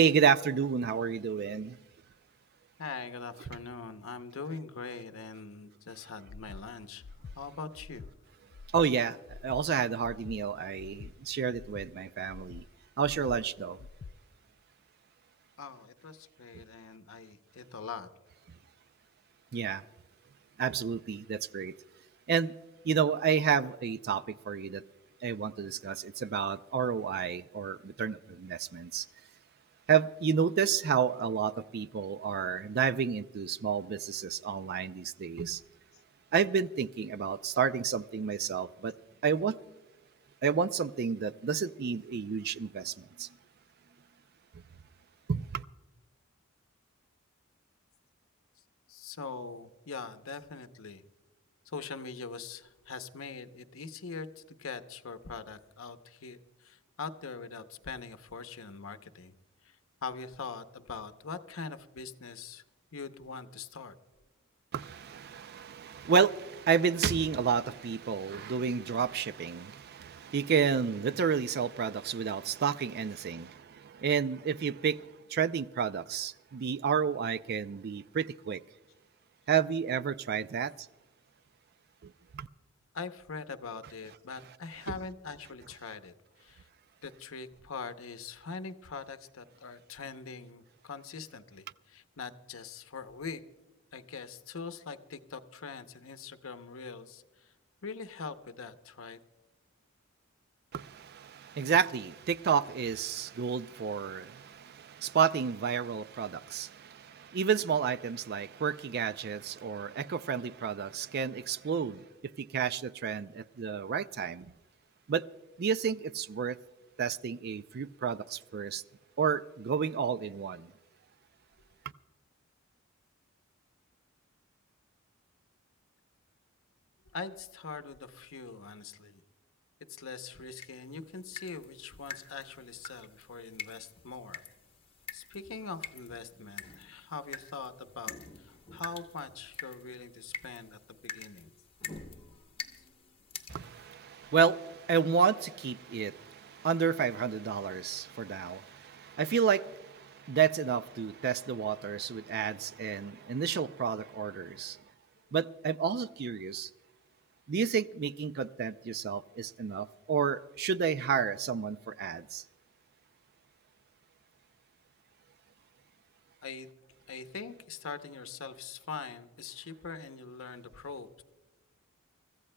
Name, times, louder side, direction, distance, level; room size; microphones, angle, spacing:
voice 1, 0.0-1.8 8.7-12.6 13.0-13.8 19.5-19.8 20.6-21.7 22.3-22.5 22.8-24.8 25.2-29.1 29.9-35.6 36.3-38.9 39.2-39.6 40.4-43.3 45.3-45.6 64.7-78.6 79.5-80.7 82.0-82.5 100.7-114.5 115.1-115.2 115.6-116.6 117.0-118.8 119.2-120.7 143.5-154.8 155.3-156.7 157.5-162.4, right 7 dB, 50° right, 0.4 m, -30 dB
voice 2, 2.8-7.0 7.4-8.1 15.6-18.1 48.9-51.0 51.7-59.3 59.6-59.8 60.0-62.6 62.9-64.0 82.9-86.1 86.4-86.7 87.0-93.4 93.9-97.5 97.8-99.2 127.1-129.2 129.9-134.4 135.1-141.5 166.4-166.7 167.1-171.2, left 5 dB, 80° left, 0.8 m, -42 dB
Breathing, 6.2-6.6 7.0-7.4 7.7-8.1 8.5-8.9 9.3-9.6 10.0-10.4 10.8-11.1 11.5-11.9 12.3-12.6 13.0-13.4 13.8-14.1, left 4 dB, 45° left, 0.3 m, -46 dB
sound 1, 130.6-143.9, left 5 dB, 25° left, 0.8 m, -46 dB
29.5 x 14.5 x 2.2 m
head